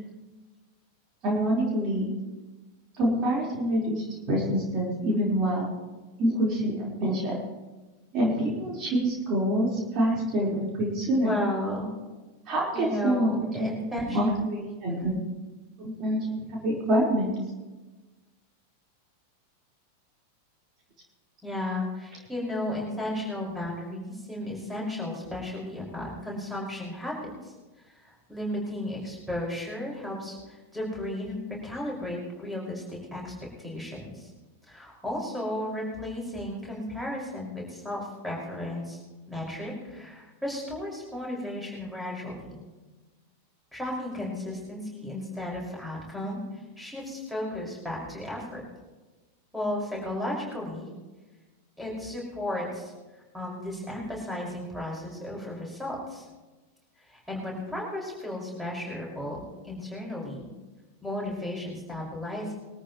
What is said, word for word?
Ironically, comparison reduces persistence even while increasing ambition. And people chase goals faster but quit sooner. How You can know, someone the balance intention. motivation and comparison have requirements? Yeah, you know, intentional boundaries seem essential, especially about consumption habits. Limiting exposure helps the brain recalibrate realistic expectations. Also, replacing comparison with self reference metric restores motivation gradually. Tracking consistency instead of outcome shifts focus back to effort. While psychologically, it supports um, this emphasizing process over results. And when progress feels measurable internally, motivation stabilizes.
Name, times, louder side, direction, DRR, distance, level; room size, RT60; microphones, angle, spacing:
voice 1, 1.2-2.1 3.0-5.7 6.2-7.3 8.1-11.3 12.5-13.7 14.0-15.2 15.8-17.3, right 1 dB, 35° right, -4 dB, 4.9 m, -26 dB
voice 2, 11.2-11.9 12.7-14.4 15.0-15.1 21.4-27.5 27.8-33.3 33.6-34.3 34.7-39.0 39.3-42.6 43.7-48.6 49.5-50.9 51.8-52.9 53.3-56.3 57.0-60.5 61.0-62.6, left 1 dB, ahead, -3 dB, 6.0 m, -34 dB
22.5 x 14.0 x 3.3 m, 1.2 s
figure-of-eight pair, 90°, 0 cm